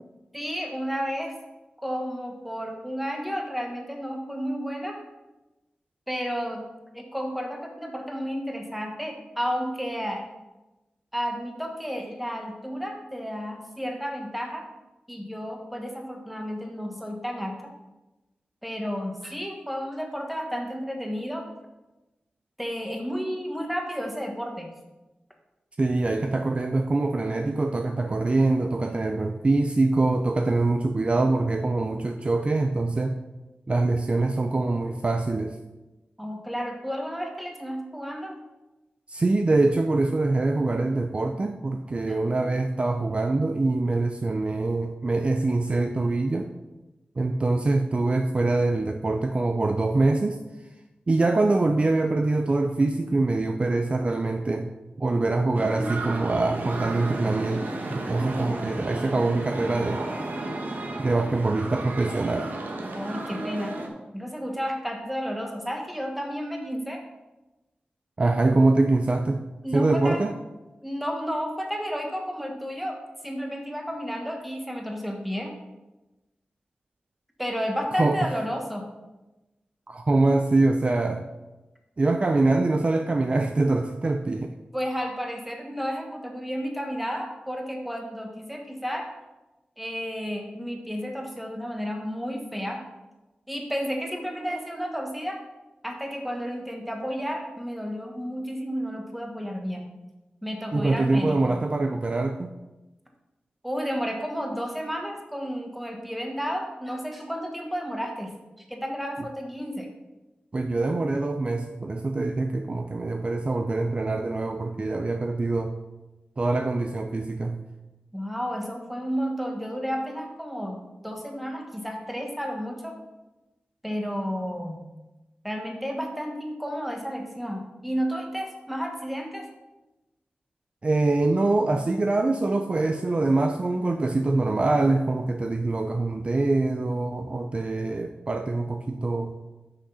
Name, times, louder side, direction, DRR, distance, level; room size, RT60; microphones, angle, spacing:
voice 1, 0.3-1.4 1.8-5.0 6.1-6.7 6.9-10.2 11.1-14.6 15.1-17.7 18.6-21.5 22.6-24.7 36.2-38.4 42.1-42.2 62.9-63.7 64.1-67.0 69.6-70.3 70.8-73.0 73.2-75.5 77.4-78.8 84.7-89.1 89.8-92.8 93.5-95.4 95.8-99.9 100.4-101.6 103.6-108.3 108.7-109.9 118.1-123.0 123.8-124.8 125.4-129.5, equal, ahead, 2 dB, 1.3 m, -32 dB
voice 2, 25.8-33.2 33.7-35.6 39.1-46.5 47.2-50.4 51.1-54.7 55.0-57.6 57.9-60.0 61.0-62.5 68.2-69.4 69.7-70.3 77.9-78.2 79.9-81.3 82.0-84.5 100.7-102.5 110.5-115.7 116.4-117.6 130.8-139.3, right 2 dB, 35° right, 5 dB, 0.5 m, -24 dB
sound 1, 55.5-63.9, right 2 dB, 70° right, 1.2 m, -33 dB
6.5 x 6.1 x 5.6 m, 1.0 s
wide cardioid pair, 120°, 3 cm